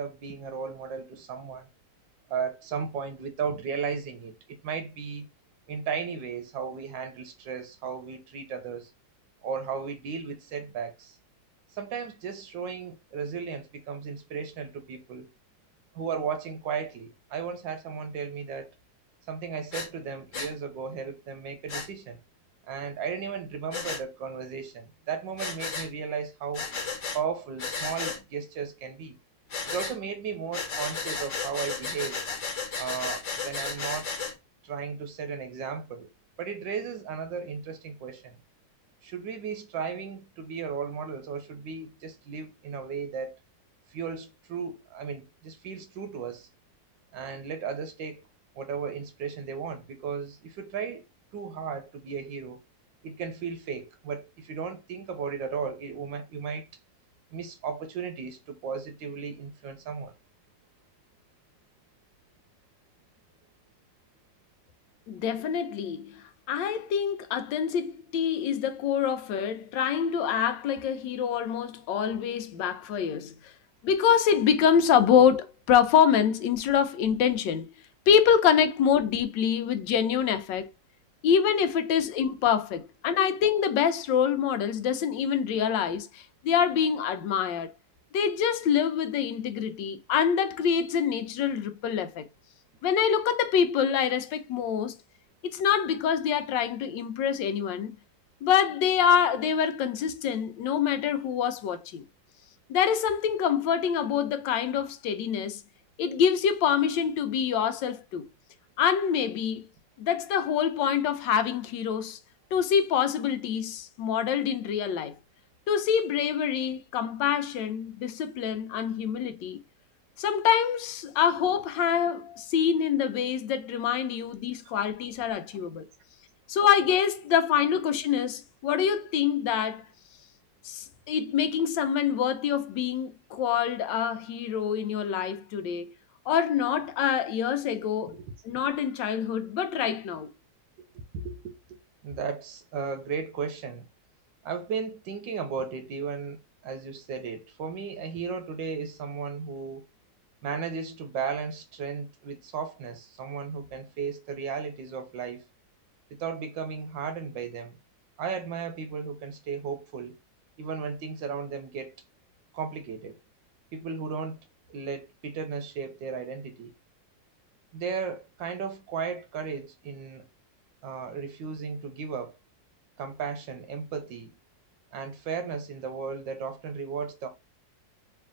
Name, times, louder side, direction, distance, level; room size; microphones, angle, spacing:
voice 1, 0.0-1.7 2.3-5.3 5.7-8.9 9.4-11.2 11.7-15.3 15.9-18.7 19.3-22.2 22.7-26.7 27.1-29.2 29.7-32.2 32.7-34.1 34.6-36.1 36.4-38.4 39.0-43.4 43.9-46.5 47.1-48.2 48.5-51.0 51.3-52.6 53.0-56.7 57.3-60.1 138.1-138.2 141.1-143.8 144.4-149.9 150.4-155.4 156.2-157.8 158.2-160.1 160.6-161.9 162.5-163.2 163.7-164.4 164.7-166.7 167.7-170.2 170.8-172.4 173.0-174.3 174.9-177.3, right 6 dB, 80° right, 1.5 m, -35 dB
Breathing, 19.7-19.9 20.3-20.5 21.7-21.9 23.7-24.0 25.4-25.9 26.5-27.2 27.6-28.2 29.5-30.0 30.5-34.3, left 4 dB, 50° left, 1.2 m, -33 dB
voice 2, 65.1-73.3 73.8-77.7 78.1-80.7 81.2-87.7 88.1-92.3 92.8-94.9 95.4-97.9 98.4-102.0 102.7-105.6 106.0-108.3 108.8-109.7 110.0-112.2 112.5-115.2 115.7-119.6 120.2-125.8 126.5-129.8 130.6-135.9 136.3-138.1 138.4-140.3, left 8 dB, 80° left, 1.3 m, -25 dB
3.4 x 3.2 x 3.6 m
omnidirectional pair, 2.0 m